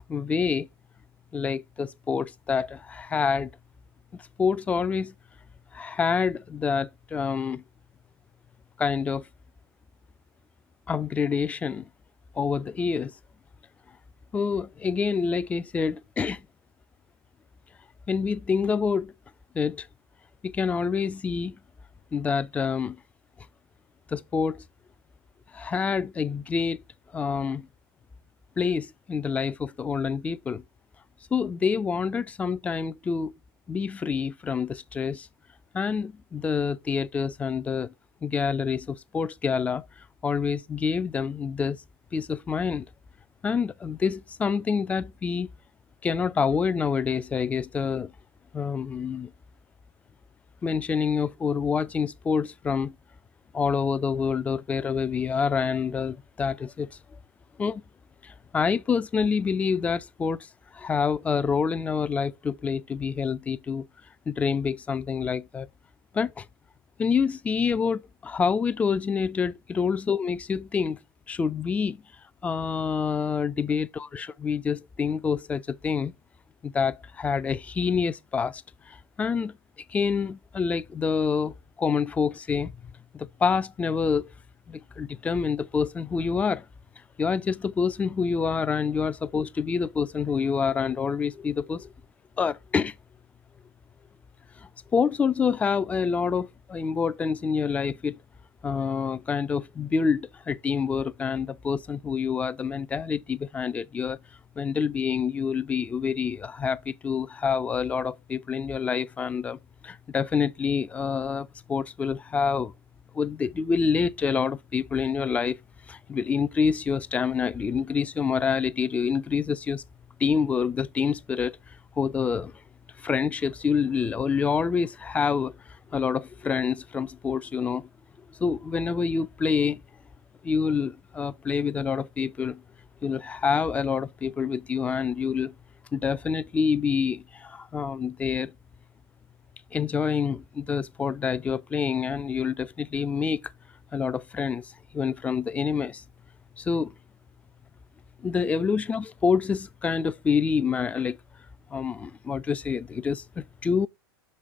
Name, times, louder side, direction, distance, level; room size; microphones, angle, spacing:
voice 1, 0.1-0.7 1.3-3.5 4.1-5.1 5.7-7.6 8.8-9.3 10.9-11.9 12.4-13.1 14.3-16.4 18.1-19.1 19.5-19.9 20.4-21.6 22.1-23.0 24.1-24.6 25.5-26.8 27.1-27.7 28.6-30.6 31.3-33.3 33.7-35.3 35.7-37.9 38.2-39.9 40.2-41.8 42.1-42.9 43.4-45.5 46.0-48.1 48.5-49.3 50.6-52.9 53.5-56.9 57.6-57.8 58.2-63.9 64.3-65.7 66.1-66.5 67.0-71.0 71.3-72.0 72.4-76.1 76.6-78.6 78.9-79.6 79.9-82.7 83.1-84.3 84.7-86.6 87.2-91.9 92.4-93.0 94.6-98.2 98.6-104.2 104.6-112.7 113.1-115.6 115.9-119.8 120.2-122.5 123.0-125.5 125.9-127.9 128.4-129.8 130.4-132.6 133.0-135.5 135.9-138.5 139.7-143.5 143.9-146.0 146.6-146.9 148.2-151.2 151.7-153.9, left 6 dB, 10° left, 0.3 m, -27 dB
6.3 x 5.3 x 3.3 m
figure-of-eight pair, 95°, 13 cm